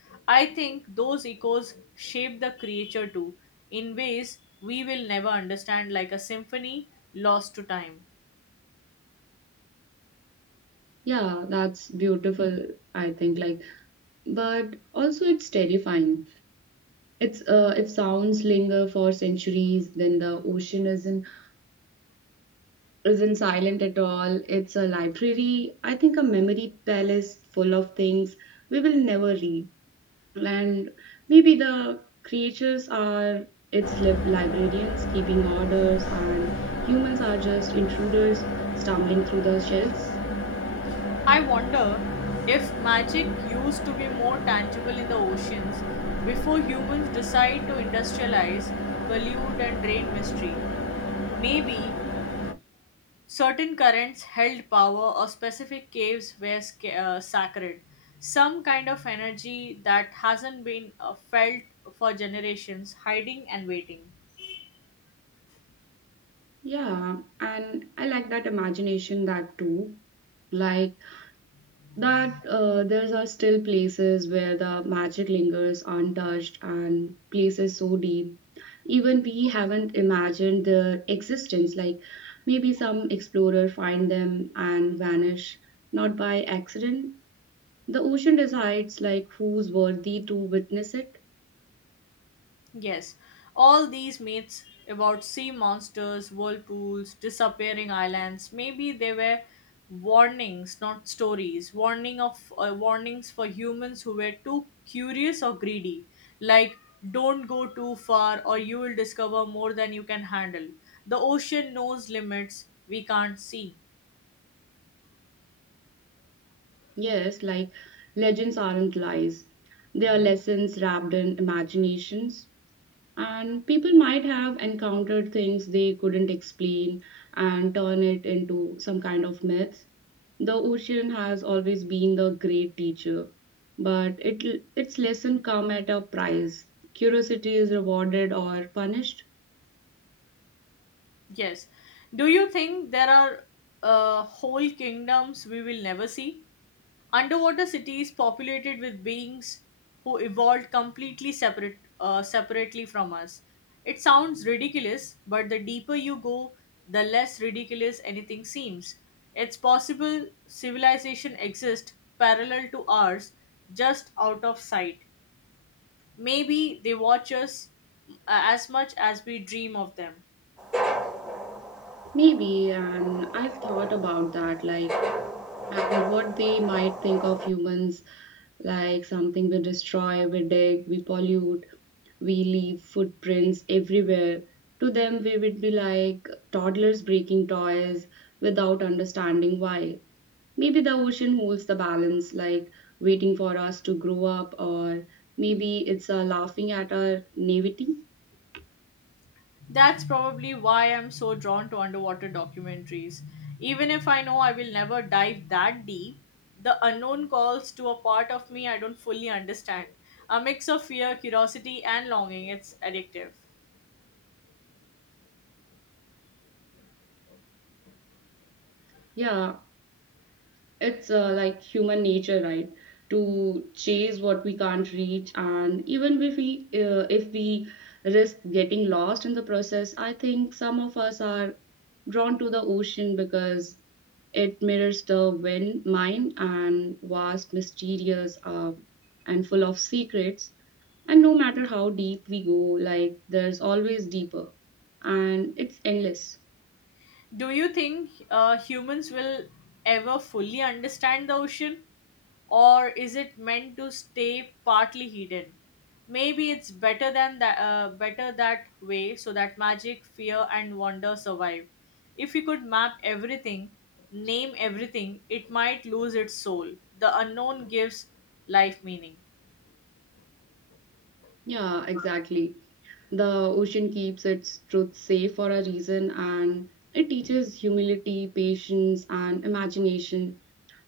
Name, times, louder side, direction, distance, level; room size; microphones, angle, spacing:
voice 1, 0.1-3.3 3.7-4.3 4.6-6.8 7.1-8.0 41.3-42.0 42.5-45.8 46.2-48.7 49.1-50.6 51.3-51.9 53.3-57.8 58.2-61.6 62.0-64.1 64.4-64.7 71.9-72.0 92.7-93.1 93.6-94.6 94.9-99.5 99.9-106.0 106.4-106.8 107.0-110.7 111.1-112.6 112.9-113.7 141.4-141.6 142.1-143.4 143.8-146.4 147.1-149.6 150.1-151.7 152.0-153.4 153.9-156.5 156.9-158.9 159.3-161.8 162.2-163.3 163.7-165.0 166.2-167.7 168.3-170.2 199.7-206.2 206.6-209.9 210.3-213.3 247.3-249.5 249.8-251.8 252.5-255.5 256.1-261.6 262.2-263.7 264.1-268.0 268.5-269.1 272.0-272.1, left 6 dB, 60° left, 0.4 m, -26 dB
voice 2, 11.1-13.8 14.3-16.2 17.2-21.4 23.0-29.6 30.4-33.5 33.7-36.5 36.9-38.5 38.8-40.1 66.6-70.0 70.5-71.3 72.0-85.6 85.9-87.1 87.9-91.1 117.0-119.4 119.9-122.4 123.2-129.8 130.4-133.3 133.8-136.6 136.9-139.1 172.1-175.0 175.7-178.4 178.6-181.6 182.2-184.4 184.8-188.1 188.4-190.0 190.6-192.7 193.0-195.1 195.4-198.0 219.2-219.6 220.8-222.7 223.1-231.5 232.1-233.7 234.3-238.7 239.3-240.5 241.1-244.5 245.0-246.4 271.5-272.5 272.9-276.7 276.9-280.3, right 4 dB, 60° right, 0.5 m, -25 dB
sound 1, 33.8-52.5, left 1 dB, 80° left, 0.9 m, -30 dB
sound 2, 170.6-177.5, equal, 5° right, 0.4 m, -32 dB
3.6 x 3.4 x 2.7 m
head